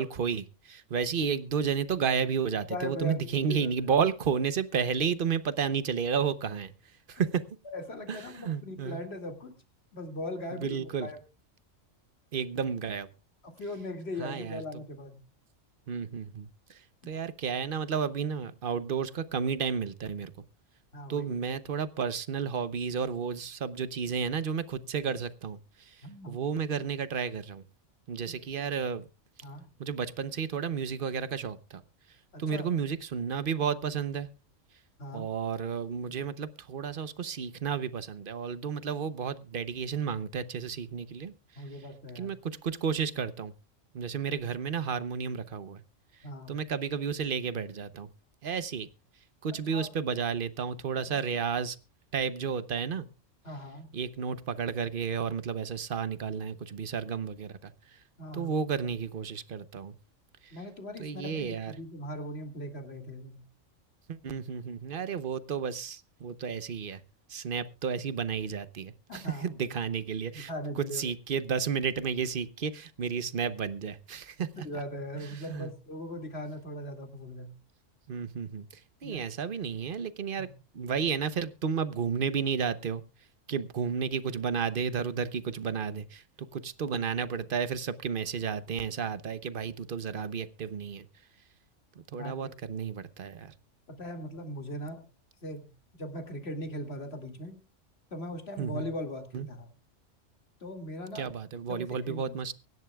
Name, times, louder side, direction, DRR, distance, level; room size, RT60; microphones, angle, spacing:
voice 1, 0.0-6.7 7.1-7.4 8.1-9.0 10.5-11.1 12.3-13.1 14.2-14.6 15.9-20.3 21.1-26.0 26.3-27.6 28.1-29.1 29.8-31.8 32.4-34.3 35.1-41.3 42.1-43.5 43.9-45.8 46.5-48.1 48.4-48.9 49.4-51.8 52.1-53.1 53.9-57.7 58.3-59.9 60.4-60.5 61.0-61.7 64.1-67.0 67.3-70.5 70.8-74.5 75.3-75.7 78.1-78.7 79.0-80.5 80.7-83.0 83.5-91.1 92.0-93.5 98.6-98.9 99.3-99.5 101.1-102.5, right 6 dB, 50° right, 14 dB, 0.9 m, -32 dB
voice 2, 2.7-3.7 7.1-7.2 7.6-9.5 9.9-11.2 13.4-15.2 17.0-17.1 20.9-21.3 26.0-26.4 29.4-29.7 32.3-32.7 35.0-35.3 41.6-42.3 46.2-46.6 49.7-49.9 53.4-53.9 58.2-58.6 60.5-63.4 69.1-69.5 70.3-71.0 74.6-77.6 79.0-79.3 80.4-80.5 92.2-92.4 93.9-95.0 95.4-95.6 96.0-97.6 98.1-99.7 100.6-101.3 101.7-102.4, left 1 dB, 55° left, 5 dB, 2.6 m, -39 dB
24.0 x 11.0 x 2.3 m, 0.30 s
omnidirectional pair, 1.3 m